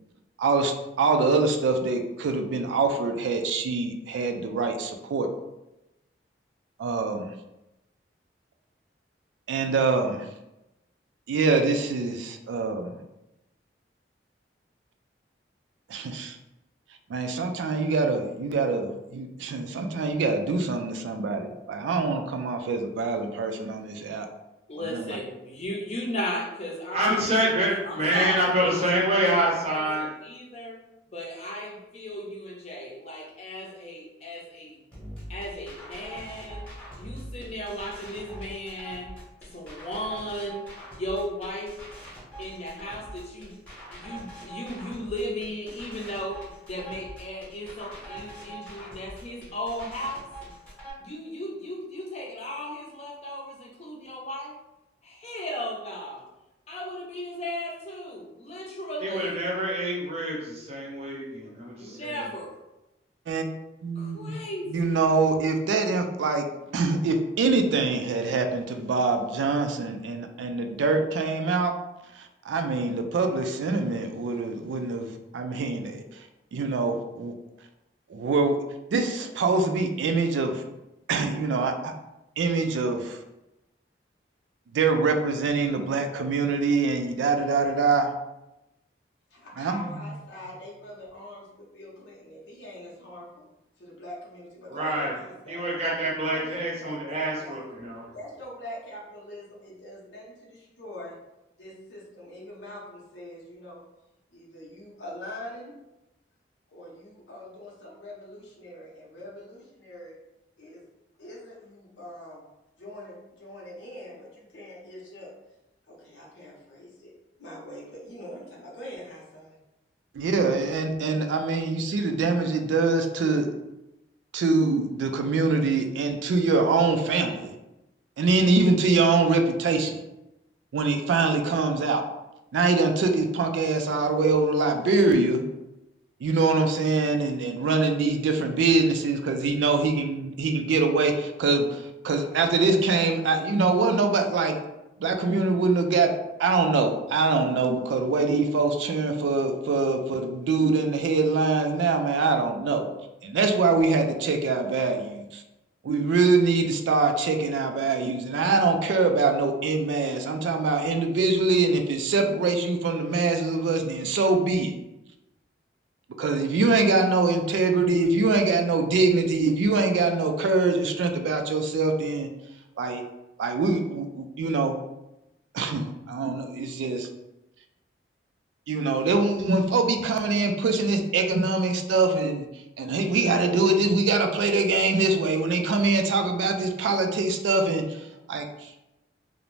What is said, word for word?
all this, all the other stuff that could have been offered had she had the right support. Um, and um, yeah, this is um, man. Sometimes you gotta, you gotta, you, sometimes you gotta do something to somebody. Like I don't want to come off as a violent person on this app. Listen, like, you you not because I'm saying, man, I feel the same way outside either. But I feel you and Jay like as a as a as a man, you sitting there watching this man swan your wife in your house that you you you you live in, even though that may add insult to injury. That's his old house. You you you you taking all his leftovers, including your wife? Hell no! I would have beat his ass too. Literally. He would have never ate ribs the same way again. I'm just never. Saying. And crazy. You know, if that like if anything had happened to Bob Johnson and and the dirt came out, I mean, the public sentiment would have wouldn't have. I mean, you know, well, this is supposed to be image of, you know, image of they're representing the black community and da da da da da. They fell in arms with Bill Clinton. If he ain't as harmful to the black community, but right, he would have got that black X on the ass whoop, you know. That's your black capitalism. It does nothing to destroy this system. Even Malcolm says, you know, either you aligning or you are doing something revolutionary, and revolutionary is isn't you um joining joining in, but you tearing ish up. Okay, I paraphrased it my way, but you know what I'm talking about. Go ahead, Hassan. Yeah, and and I mean, you see the damage it does to to the community and to your own family, and then even to your own reputation when it finally comes out. Now he done took his punk ass all the way over to Liberia. You know what I'm saying, and, and running these different businesses because he know he can he can get away. Cause cause after this came, I, you know what? Nobody like black community wouldn't have got. I don't know. I don't know because the way these folks cheering for for for the dude in the headlines now, man, I don't know. And that's why we had to check our values. We really need to start checking our values. And I don't care about no en masse. I'm talking about individually, and if it separates you from the masses of us, then so be it. Because if you ain't got no integrity, if you ain't got no dignity, if you ain't got no courage and strength about yourself, then like, like we, you know, I don't know. It's just, you know, they, when folks be coming in pushing this economic stuff and and hey, we got to do it this, we got to play the game this way. When they come in and talk about this politics stuff and like,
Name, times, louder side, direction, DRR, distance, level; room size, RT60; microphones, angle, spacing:
voice 1, 0.4-5.3 6.8-7.3 9.5-10.3 11.3-13.0 15.9-16.4 17.1-24.3 24.9-25.2 63.3-63.5 63.8-64.3 64.7-66.4 66.7-71.7 72.2-76.0 76.5-77.3 78.1-78.6 78.9-80.6 81.1-81.9 82.4-83.2 84.7-88.1 89.6-90.1 120.1-123.5 124.3-127.5 128.2-130.0 130.7-132.0 132.5-135.4 136.2-144.6 145.0-146.1 146.4-152.8 153.2-155.4 155.8-164.7 166.2-172.3 172.8-173.0 173.4-174.8 175.5-177.1 178.7-182.5 182.8-188.7, right 3 dB, 90° right, 6 dB, 0.3 m, -24 dB
voice 2, 24.7-27.2 27.7-30.8 31.1-34.8 35.3-36.7 37.0-39.1 39.5-41.8 42.4-43.6 43.9-46.4 46.7-50.3 51.0-54.5 55.0-56.2 56.7-59.4 61.8-62.6 64.0-65.0, equal, 35° left, -2 dB, 0.5 m, -36 dB
voice 3, 26.9-30.1 59.0-62.2 94.7-95.2 95.5-98.1, right 1 dB, 35° right, -3 dB, 0.6 m, -26 dB
sound 1, 34.9-50.9, right 1 dB, 10° left, 0.8 m, -43 dB
voice 4, 89.3-93.5 93.8-95.8 96.2-97.6 98.1-101.1 101.6-103.8 104.3-105.7 106.7-110.1 110.6-110.8 111.2-112.4 112.8-115.3 115.9-117.1 117.4-119.6, left 1 dB, 85° left, -4 dB, 0.6 m, -43 dB
2.5 x 2.0 x 3.0 m, 0.94 s
head